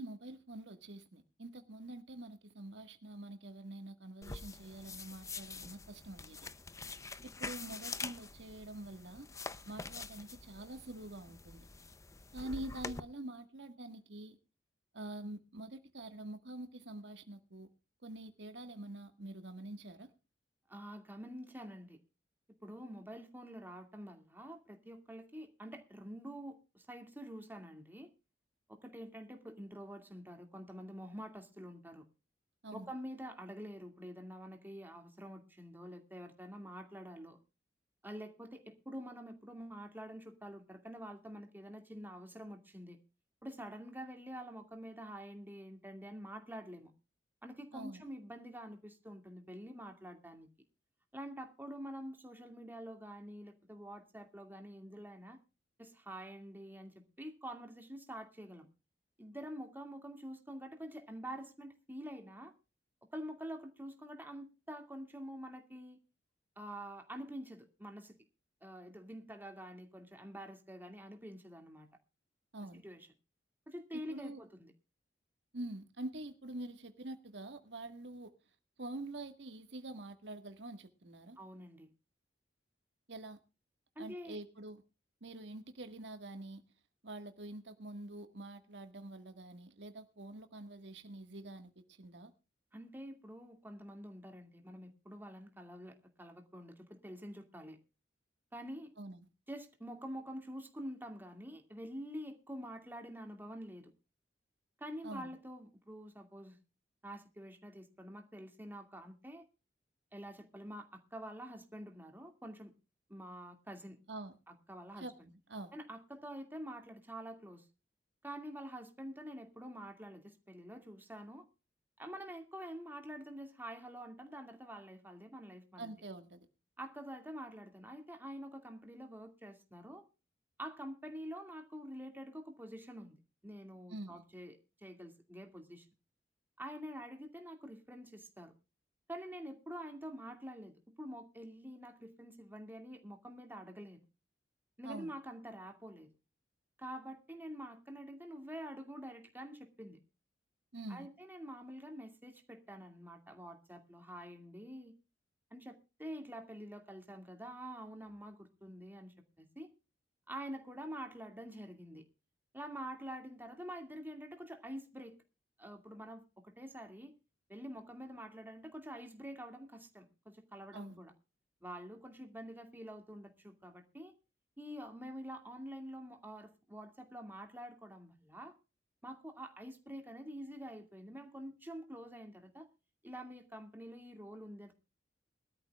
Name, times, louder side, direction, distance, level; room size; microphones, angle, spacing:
voice 1, 0.0-6.4 7.4-9.3 9.7-11.7 12.3-14.4 14.9-17.7 18.0-20.1 32.6-32.9 47.7-48.0 72.5-72.8 73.9-74.4 75.5-78.3 78.8-81.4 83.1-83.4 84.0-84.8 85.2-86.6 87.0-92.3 99.0-99.3 105.0-105.3 114.1-114.4 115.0-115.7 125.8-126.5 133.9-134.2 144.8-145.1 150.7-151.1 170.7-171.0, right 1 dB, 75° right, 1.8 m, -46 dB
sound 1, 4.2-13.0, left 4 dB, 15° left, 0.6 m, -46 dB
voice 2, 20.7-22.0 22.6-28.1 28.7-32.0 32.7-37.4 38.0-43.0 43.4-46.9 47.4-50.5 51.1-55.4 55.8-58.7 59.2-62.5 63.1-66.0 66.6-68.2 68.6-71.9 72.6-73.1 73.7-74.7 81.4-81.9 84.0-84.4 92.7-97.8 98.5-98.9 99.5-103.9 104.8-106.6 107.0-109.5 110.1-112.7 113.1-114.0 114.7-115.0 115.7-117.7 118.2-121.5 122.0-125.9 126.8-130.0 130.6-133.2 133.4-135.9 136.6-138.5 139.1-144.0 144.8-146.1 146.8-150.0 150.9-154.9 155.5-159.7 160.3-162.0 162.5-165.2 165.6-167.1 167.5-171.1 171.6-174.1 174.6-178.5 179.0-182.7 183.0-184.8, equal, 10° right, 2.3 m, -47 dB
22.5 x 13.0 x 2.4 m
head